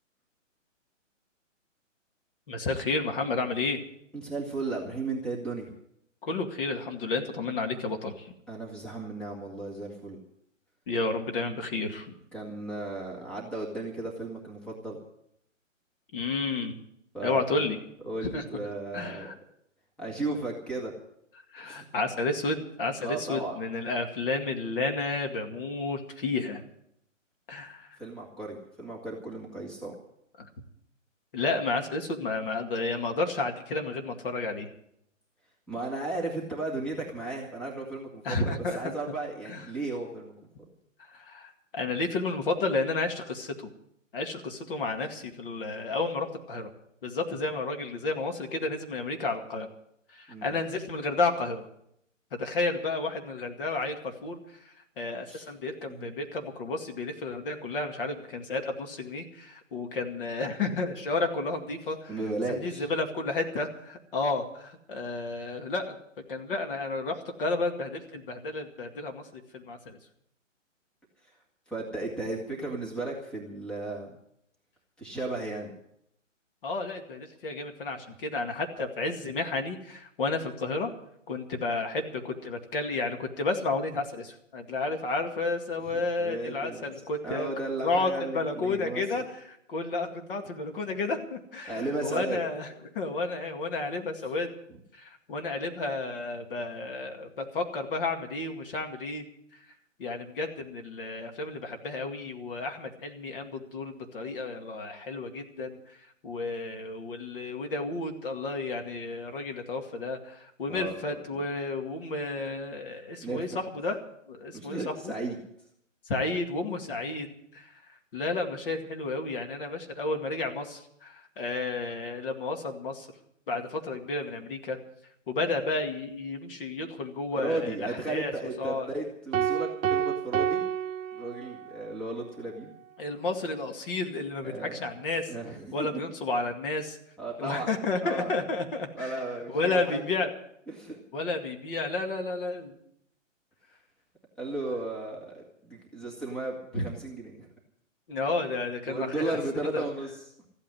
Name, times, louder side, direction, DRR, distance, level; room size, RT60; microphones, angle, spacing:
voice 1, 2.5-3.8 6.2-8.3 10.9-12.1 16.1-16.8 17.2-17.8 18.2-18.4 18.9-19.3 21.5-26.7 27.5-27.9 30.4-30.5 31.3-34.7 38.2-38.9 39.5-39.6 41.0-43.7 44.1-46.7 47.0-49.7 50.1-51.6 52.3-54.4 55.0-62.2 62.5-65.9 66.3-70.0 76.6-80.9 81.3-87.5 87.8-92.7 92.9-94.5 94.9-99.2 100.0-105.8 106.2-114.0 114.3-114.8 115.0-115.1 116.1-117.7 118.1-123.1 123.5-124.8 125.3-128.3 128.6-128.9 133.0-135.3 135.7-137.0 137.4-139.2 139.5-140.3 141.1-142.8 146.7-146.9 148.1-149.4 149.7-149.8, left 3 dB, 45° left, 4 dB, 2.2 m, -31 dB
voice 2, 4.1-5.7 8.5-10.2 12.3-15.0 17.1-17.7 18.0-19.3 20.0-20.9 21.6-21.8 23.0-23.6 28.0-29.9 35.7-40.3 50.3-50.5 55.3-55.5 55.9-56.1 62.1-62.9 71.3-71.4 71.7-74.1 75.0-75.8 85.9-89.3 91.7-92.4 110.7-111.4 113.2-113.4 114.5-115.4 127.4-130.6 131.1-132.7 134.4-134.8 135.3-136.0 137.2-137.7 138.0-138.3 139.0-140.0 140.7-141.0 144.4-147.5 148.9-150.3, right 2 dB, ahead, -2 dB, 1.8 m, -35 dB
sound 1, 129.3-131.8, right 9 dB, 80° right, 0.6 m, -29 dB
14.5 x 9.0 x 9.8 m, 0.73 s
hypercardioid pair, 150°, 39 cm